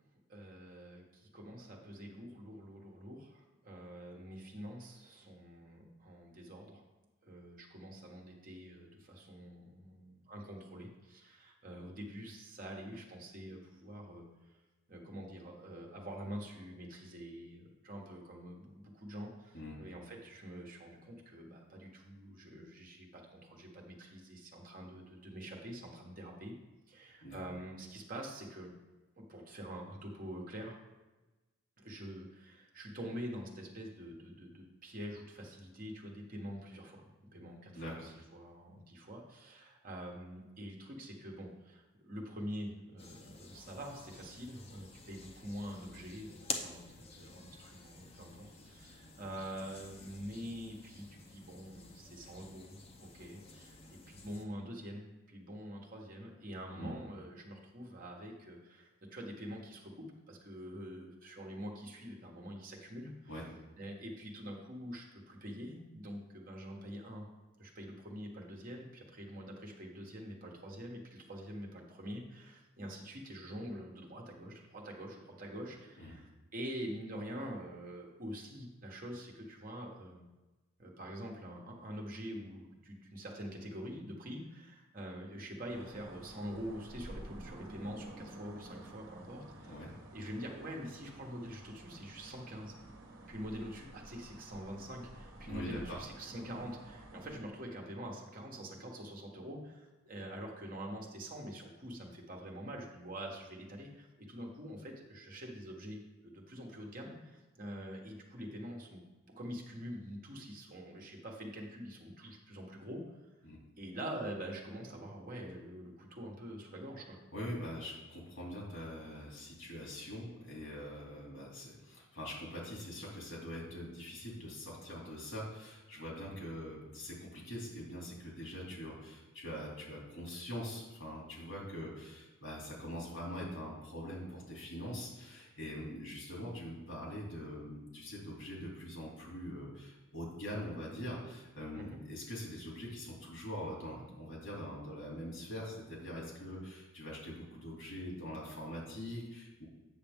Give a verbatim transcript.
heu, qui commence à peser lourd, lourd, lourd, lourd, lourd. Heu, mes finances sont en désordre. Heu, je commence à m'endetter, heu, de façon incontrôlée. Heu, au début, ça allait, je pensais, heu, pouvoir, heu heu, comment dire? Heu, avoir la main dessus, maîtriser, heu, tu vois? Un peu comme, heu, beaucoup de gens Mmh. et en fait, je me suis rendu compte que, bah, pas du tout. Je j'ai pas de contrôle, j'ai pas de maîtrise et c'est en train de de de m'échapper, c'est en train de déraper. D'accord. Hem, ce qui se passe, c'est que, pour te faire un un topo, heu, clair, je je suis tombé dans cette espèce de de de de piège ou de facilité, tu vois? Des paiements plusieurs fois, paiements quatre fois, D'accord. six fois, en dix fois. Hem et le truc, c'est que bon, le premier er ça va, c'est facile, heu, tu payes beaucoup moins un objet, heu, peu importe, ordinateur, instrument, peu importe. Heu, mais puis tu te dis: «Bon, c'est cent euros, OK» et puis bon, un deuxième, puis bon, un troisième et à un moment, Mmh. heu, je me retrouve avec, heu, tu vois, des paiements qui se recoupent parce que, heu, sur les mois qui suivent, bah, à un moment, ils s'accumulent Ouais. et et puis tout d'un coup, je peux plus payer donc, heu, ben, j'en paye un, je paye le premier er et pas le deuxième, puis après le mois d'après, je paye le deuxième mais pas le troisième et puis le troisième mais pas le premier et ainsi de suite et je jongle de droite à gauche, de droite à gauche, de droite à gauche Mmh. et mine de rien, heu, aussi, la chose, c'est que tu vois, heu heu, par exemple, un un un objet ou d'u d'une certaine catégorie de prix, heu, je sais pas, il va faire, heu, cent euros, tu sais, sur les sur les paiements sur quatre fois ou cinq fois, peu importe Ouais. et je vais me dire: «Ouais, mais si je prends le modèle juste au-dessus, c'est juste cent quinze puis le modèle au-dessus, ah, tu sais que c'est que cent vingt-cinq puis le Oui, modèle au-dessus, c'est d'accord. que cent quarante» et en fait, je me retrouve avec un paiement à cent quarante-cent cinquante-cent soixante euros, heu, alors que normalement, c'était cent mais sur le coup, ça me fait pas vraiment mal. Je me dis: «Ouais, je vais l'étaler» et tout d'un coup, en fait, j'achète des objets, heu, de plus en plus haut de gamme, heu et du coup, les paiements sont comme ils se cumulent tous, ils sont j'ai pas fait le calcul, ils sont tous de plus en plus gros Mmh. et là, heu, bah, je commence à avoir, ouais, le le couteau un peu sous la gorge, quoi. Oui, oui, bah, je comprends bien ta situation et heu, bah, c'est enfin, je compatis, c'est sûr que ça doit être difficile de sortir de ça. Je vois bien que c'est compliqué. Ce qui est bien, c'est que déjà tu tu as tu as conscience, enfin, tu vois que, bah, ça commence vraiment à être un problème pour tes finances et mmh, justement, tu me parlais de, tu sais, d'objets de plus en plus, heu, haut de gamme, on va dire. Mmh Hem, mh. est-ce que c'est des objets qui sont toujours, dans on va dire, dans dans la même sphère? C'est-à-dire, est-ce que tu vas acheter beaucoup d'objets dans l'informatique ou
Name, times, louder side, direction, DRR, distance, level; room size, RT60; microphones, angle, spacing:
voice 1, 0.3-6.8 7.2-14.2 14.9-26.5 26.9-28.7 29.2-30.8 31.8-63.5 63.8-67.3 67.6-80.2 80.8-89.8 90.1-92.7 93.3-109.0 109.3-113.0 113.8-117.2 141.7-142.0, equal, 45° right, 0 dB, 1.3 m, -46 dB
voice 2, 37.7-38.1 56.8-57.0 63.3-63.4 76.0-76.2 89.7-89.9 95.4-96.0 113.4-113.6 117.3-149.7, equal, 80° left, -2 dB, 2.7 m, -43 dB
sound 1, 43.0-54.5, left 4 dB, 30° left, 0.7 m, -49 dB
sound 2, 85.7-97.4, right 1 dB, 70° right, 1.1 m, -51 dB
8.3 x 6.6 x 3.6 m, 1.1 s
head